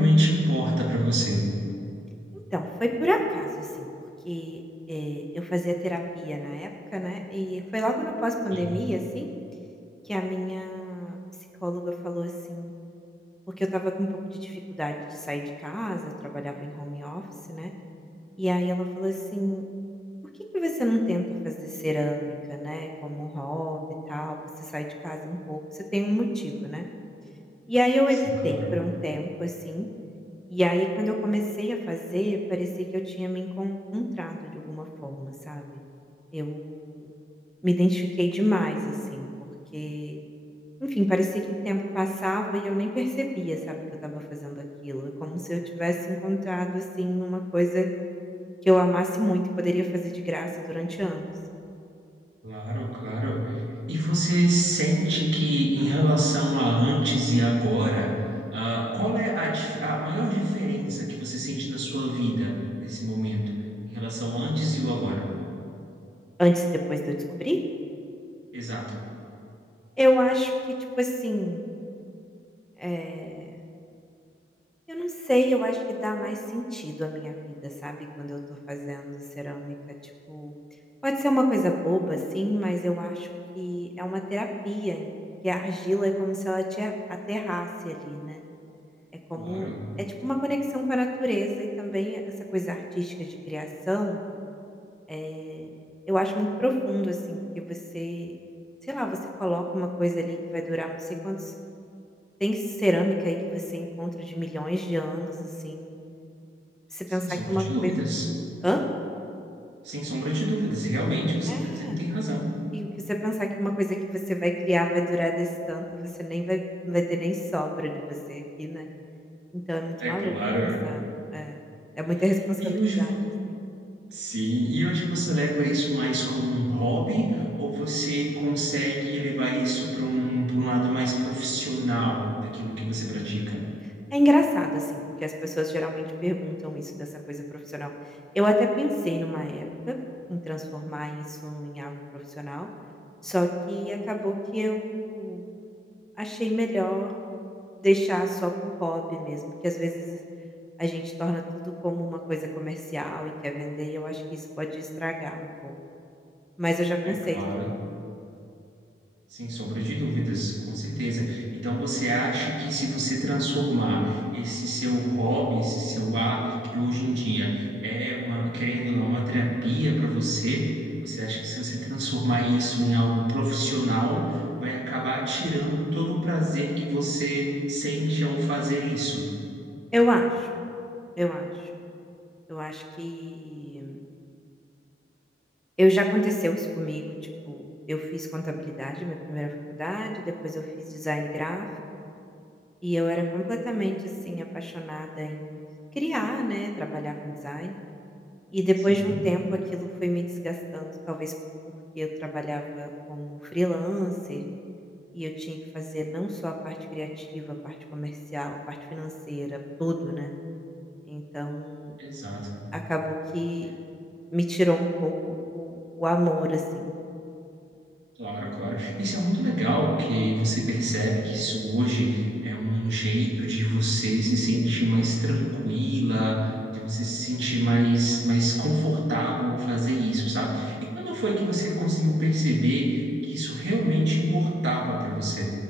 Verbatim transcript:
realmente importa pra você? Então, foi por acaso, assim, porque, eh, eu fazia terapia na época, né, e foi logo na Sim. pós-pandemia, assim, que a minha psicóloga falou assim porque eu estava com um pouco de dificuldade de sair de casa, eu trabalhava em home office, né, e aí ela falou assim: "Por que que você não tenta fazer cerâmica, né, como um hobby e tal, pra você sair de casa um pouco, você tem um motivo, né". E aí eu hesitei por um tempo, assim, e aí quando eu comecei a fazer, parecia que eu tinha me encontrado de alguma forma, sabe. Eu me identifiquei demais, assim, porque, enfim, parecia que o tempo passava e eu nem percebia, sabe, que eu estava fazendo aquilo. É como se eu tivesse encontrado, assim, uma coisa que eu amasse muito e poderia fazer de graça durante anos. Claro, claro. E você sente que em relação a antes e agora, hã, qual é a dif a maior diferença que você sente na sua vida, nesse momento, em relação antes e o agora? Antes e depois de eu descobrir? Exato. Eu acho que, tipo assim eh eu não sei, eu acho que dá mais sentido à minha vida, sabe, quando eu tô fazendo cerâmica, tipo, pode ser uma coisa boba, assim, mas eu acho que é uma terapia, que a argila é como se ela te a aterrasse ali, né. É como Claro. é tipo uma conexão com a natureza e também essa coisa artística de criação, eh, eu acho muito profundo, assim, porque você, sei lá, você coloca uma coisa ali que vai durar não sei quantos tem cerâmica aí que você encontra de milhões de anos, assim. Se Sem pensar que é sombra uma de coisa dúvidas. hã? Sem sombra de dúvidas, realmente você você É. tem razão. E que você pensar que uma coisa que você vai criar vai durar desse tanto, você nem vai não vai ter nem sobra de você aqui, né. Então é muito É maluco claro. pensar. É. É muita E hoje vo responsabilidade, assim. sim. E hoje você leva isso mais como um hobby ou você consegue levar isso pra um pra um lado mais profissional daquilo que você pratica? É engraçado, assim, porque as pessoas geralmente perguntam isso dessa coisa profissional. Eu até pensei numa época em transformar isso em algo profissional, só que acabou que eu achei melhor deixar só por hobby mesmo, porque às vezes a gente torna tudo como uma coisa comercial e quer vender e eu acho que isso pode estragar um pouco. Mas eu já É pensei claro. sim. Sem sombra de dúvidas, com certeza. Então você acha que se você transformar esse seu hobby, esse seu hábito que hoje em dia é uma querendo ou não, uma terapia pra você, você acha que se você transformar isso em algo profissional, vai acabar tirando todo o prazer que você sente ao fazer isso? Eu acho, eu acho. Eu acho que eu já aconteceu isso comigo, tipo, eu fiz contabilidade, minha primeira faculdade, depois eu fiz design gráfico, e eu era completamente, assim, apaixonada em criar, né, trabalhar com design. E depois de um Sim. tempo aquilo foi me desgastando, talvez porque eu trabalhava como freelancer, e eu tinha que fazer não só a parte criativa, a parte comercial, a parte financeira, tudo, né. Então, Exato. acabou que me tirou um pouco o o amor, assim. Claro, claro. Isso é muito legal que você percebe que isso hoje é um jeito de você se sentir mais tranquila, de você se sentir mais mais confortável ao fazer isso, sabe. E quando foi que você conseguiu perceber que isso realmente importava pra você?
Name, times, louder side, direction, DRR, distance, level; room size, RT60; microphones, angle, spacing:
voice 1, 0.0-1.4 8.5-8.6 52.4-53.6 53.9-58.1 58.5-62.5 62.8-63.5 63.9-65.2 68.5-69.0 89.3-89.8 107.2-108.3 109.8-112.5 120.0-120.8 122.6-123.2 124.1-133.6 157.3-157.7 159.3-170.7 171.0-179.3 198.9-199.2 212.0-212.7 218.2-235.5, right 1 dB, 80° right, -3 dB, 2.9 m, -26 dB
voice 2, 2.5-3.9 4.2-4.6 4.9-9.3 10.0-11.2 11.6-12.7 13.6-17.2 17.5-17.7 18.4-19.6 20.5-24.4 24.7-26.8 27.7-29.9 30.5-35.7 36.3-37.1 37.6-39.3 39.7-40.2 40.8-47.9 48.7-51.3 66.4-67.6 70.0-70.5 71.0-71.6 72.8-73.5 74.9-78.4 78.7-80.0 80.3-80.5 81.0-83.3 83.5-85.1 85.4-86.9 87.3-88.4 89.3-89.7 90.0-92.2 92.5-94.2 95.1-95.7 96.1-98.3 98.9-101.4 102.4-106.0 106.9-107.9 108.6-108.8 111.5-112.0 112.7-118.9 119.5-121.0 121.3-121.6 122.0-123.1 134.1-137.9 138.3-140.0 140.3-142.7 143.2-145.4 146.2-147.1 147.8-150.2 150.8-155.7 156.6-157.4 179.9-180.6 181.2-181.7 182.5-184.0 185.8-187.1 187.5-191.7 192.8-193.9 194.2-195.6 196.0-197.8 198.5-201.3 202.0-204.4 205.1-210.3 211.1-212.0 212.7-213.7 214.3-216.9, equal, 5° left, 1 dB, 0.9 m, -28 dB
22.0 x 8.0 x 4.0 m, 2.5 s
head